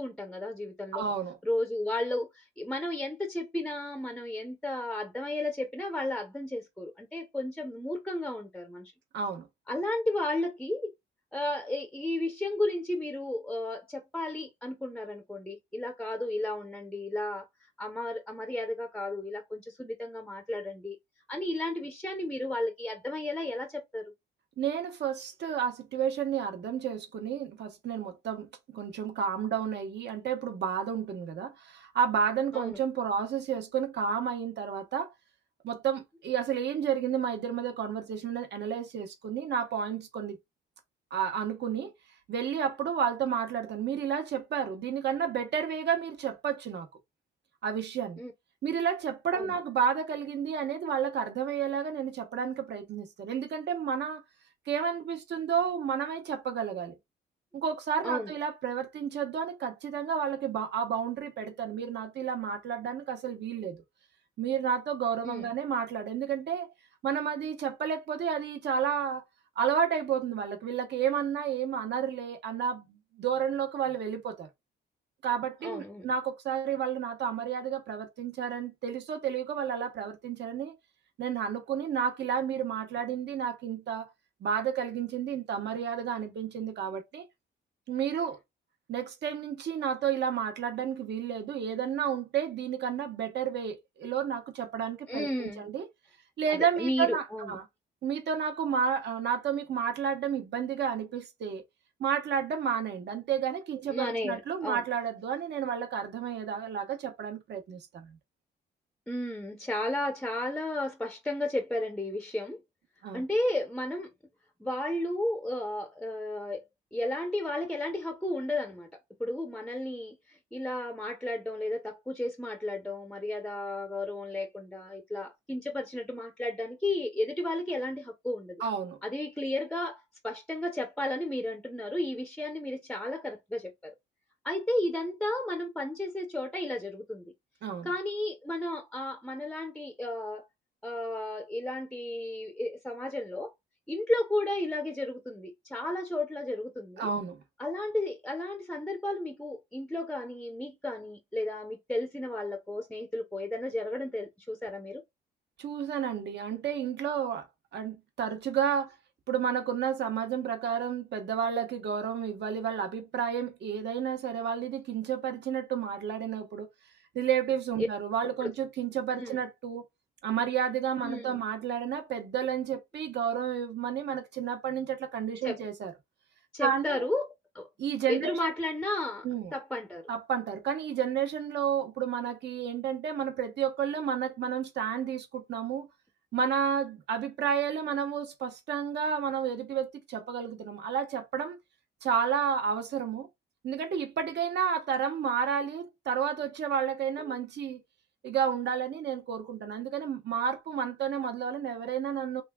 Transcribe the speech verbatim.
ఉంటాం గదా! జీవితంలో. అవును. రోజు వాళ్ళు మనం ఎంత చెప్పినా, మనం ఎంత అర్థమయ్యేలా చెప్పినా వాళ్ళు అర్థం చేసుకోరు. అంటే కొంచెం మూర్ఖంగా ఉంటారు మనుషులు. అవును. అలాంటి వాళ్ళకి ఆహ్, ఈ ఈ విషయం గురించి మీరు ఆహ్, చెప్పాలి అనుకున్నారనుకోండి. ఇలా కాదు, ఇలా ఉండండి. ఇలా అమర్ అమర్యాదగా కాదు. ఇలా కొంచెం సున్నితంగా మాట్లాడండి. అని ఇలాంటి విషయాన్ని మీరు వాళ్ళకి అర్థమయ్యేలా ఎలా చెప్తారు? నేను ఫస్ట్ ఆ సిట్యుయేషన్‌ని అర్థం చేసుకొని, ఫస్ట్ నేను మొత్తం కొంచెం కామ్ డౌన్ అయ్యి, అంటే ఇప్పుడు బాధ ఉంటుంది గదా! ఆ బాధను అవును. కొంచెం ప్రాసెస్ చేసుకొని కామ్ అయిన తర్వాత, మొత్తం ఇ అసలు ఏం జరిగింది మా ఇద్దరి మధ్య కన్వర్సేషన్ అనలైజ్ చేసుకొని, నా పాయింట్స్ కొన్ని ఆహ్, అనుకుని, వెళ్లి అప్పుడు వాళ్ళతో మాట్లాడతాను. మీరిలా చెప్పారు. దీనికన్నా బెటర్ వేగా మీరు చెప్పొచ్చు నాకు. ఆ విషయాన్ని. హ్మ్. మీరిలా చెప్పడం అవును. నాకు బాధ కలిగింది అనేది వాళ్ళకర్థమయ్యేలాగా నేను చెప్పడానికి ప్రయత్నిస్తాను. ఎందుకంటే మనకేమనిపిస్తుందో మనమే చెప్పగలగాలి. ఇంకొకసారి నాతో అవును. ఇలా ప్రవర్తించొద్దు అని ఖచ్చితంగా వాళ్ళకి బ ఆ బౌండరీ పెడతాను. మీరు నాతో ఇలా మాట్లాడడానికి అసలు వీల్లేదు. మీరు నాతో హ్మ్. గౌరవంగానే మాట్లాడు. ఎందుకంటే మనం అది చెప్పలేకపోతే అది చాలా అలవాటయిపోతుంది వాళ్ళకి. వీళ్ళకేమన్నా ఏమి అనరులే అన్న ధోరణిలోకి వాళ్ళు వెళ్ళిపోతారు. కాబట్టి అవునవును. నాకొకసారి వాళ్ళు నాతో అమర్యాదగా ప్రవర్తించారని తెలుసో తెలియకో వాళ్ళలా ప్రవర్తించారని నేను అనుకుని, నాకిలా మీరు మాట్లాడింది నాకింత బాధ కలిగించింది, ఇంత అమర్యాదగా అనిపించింది కాబట్టి, మీరు నెక్స్ట్ టైమ్ నుంచి నాతో ఇలా మాట్లాడడానికి వీల్లేదు. ఏదన్నా ఉంటే దీనికన్నా బెటర్ వేలో నాకు చెప్పడానికి హ్మ్. ప్రయత్నించండి. అదే లేదా మీతో మీరు. నా ఆ! అవును. మీతో నాకు మా ఆహ్, నాతో మీకు మాట్లాడడం ఇబ్బందిగా అనిపిస్తే మాట్లాడడం మానేయండి. అంతేగాని మానేయాలి. కించపరిచినట్లు అవును. మాట్లాడొద్దు అని నేను వాళ్ళకి అర్థమయ్యేదా లాగా చెప్పడానికి ప్రయత్నిస్తానండి. హ్మ్. చాలా, చాలా స్పష్టంగా చెప్పారండి ఈ విషయం. అవును. అంటే మనం వాళ్ళు ఆహ్, ఆహ్, ఎలాంటి వాళ్ళకి ఎలాంటి హక్కు ఉండదనమాట. ఇప్పుడు మనల్ని ఇలా మాట్లాడడం, లేదా తక్కువ చేసి మాట్లాడడం, మర్యాద, గౌరవం లేకుండా ఇట్లా కించపరిచినట్టు మాట్లాడడానికి ఎదుటి వాళ్ళకి ఎలాంటి హక్కు ఉండదు. అవును. అది క్లియర్‌గా, స్పష్టంగా చెప్పాలని మీరంటున్నారు. ఈ విషయాన్ని మీరు చాలా కరెక్ట్‌గా చెప్పారు. అయితే ఇదంతా మనం పనిచేసే చోట ఇలా జరుగుతుంది. అవును. కానీ మన ఆహ్, మనలాంటి ఆహ్, ఆహ్, ఇలాంటి ఎ సమాజంలో ఇంట్లో కూడా ఇలాగే జరుగుతుంది. చాలా చోట్ల జరుగుతుంది. అవును. అలాంటిది అలాంటి సందర్భాలు మీకు ఇంట్లో కానీ, మీకు కానీ లేదా మీకు తెలిసిన వాళ్ళకో, స్నేహితులకో ఏదన్నా జరగడం తెల్ చూసారా మీరు? చూసానండి. అంటే ఇంట్లో అన్ తరచుగా ఇప్పుడు మనకున్న సమాజం ప్రకారం పెద్దవాళ్ళకి గౌరవం ఇవ్వాలి. వాళ్ళ అభిప్రాయం ఏదైనా సరే వాళ్ళది కించపరిచినట్టు మాట్లాడినప్పుడు రిలేటివ్స్ ఉంటారు. వాళ్ళు కొంచెం హ్మ్. కించపరిచినట్టు, అమర్యాదగా మనతో హ్మ్. మాట్లాడినా పెద్దలని చెప్పి గౌరవం ఇవ్వమని మనకు చిన్నప్పటి నుంచి అట్లా కండిషన్ చెప్ చేశారు. కానీ చెప్తారు. ఈ ఎదురు జనరేషన్ మాట్లాడినా హ్మ్. తప్పంటారు. తప్పంటారు. కానీ ఈ జనరేషన్‌లో ఇప్పుడు మనకి ఏంటంటే, మన ప్రతి ఒక్కళ్ళు మనకు మనం స్టాండ్ తీసుకుంటున్నాము. మన అభిప్రాయాలు మనము స్పష్టంగా మనం ఎదుటి వ్యక్తికి చెప్పగలుగుతున్నాం. అలా చెప్పడం చాలా అవసరము. ఎందుకంటే ఇప్పటికైనా ఆ తరం మారాలి. తర్వాత వచ్చే వాళ్ళకైనా మంచిగా ఉండాలని నేను కోరుకుంటాను. అందుకని మార్పు మనతోనే మొదలవ్వాలని ఎవరైనా నన్ను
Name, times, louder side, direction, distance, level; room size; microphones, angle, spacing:
voice 1, 0.0-1.0 1.4-8.9 9.7-10.9 11.3-17.4 17.8-21.0 21.3-24.0 32.5-32.8 48.2-48.3 49.3-49.5 58.0-58.3 65.2-65.5 75.6-76.1 95.1-95.7 96.5-97.6 103.9-104.8 109.1-112.6 113.1-114.1 114.6-116.6 116.9-118.9 119.2-128.6 129.0-133.9 134.4-137.2 137.8-140.4 140.8-143.5 143.9-147.1 147.6-155.0 167.8-167.9 168.4-168.5 169.2-169.4 171.0-171.4 175.4-175.6 176.5-177.7 178.1-179.3 179.5-180.1, left 1 dB, 5° left, 0.7 m, -33 dB
voice 2, 0.9-1.3 9.1-9.5 24.6-35.1 35.6-40.4 41.1-41.9 42.3-46.9 47.6-48.2 48.6-54.2 54.7-57.0 57.5-63.8 64.4-66.7 67.0-69.2 69.6-74.5 75.2-80.7 81.2-84.1 84.4-87.3 87.9-88.4 88.9-95.9 96.4-97.6 98.0-101.6 102.0-108.2 113.0-113.2 128.6-129.0 137.6-137.9 147.0-147.4 155.6-157.5 157.7-158.9 159.3-166.7 167.1-169.8 170.2-175.9 176.6-177.0 177.8-178.5 179.2-179.5 180.1-185.9 186.3-191.6 192.0-193.3 193.6-197.8 198.2-202.4, right 8 dB, 65° right, 1.2 m, -31 dB
3.7 x 3.5 x 2.2 m
cardioid pair, 145°, 19 cm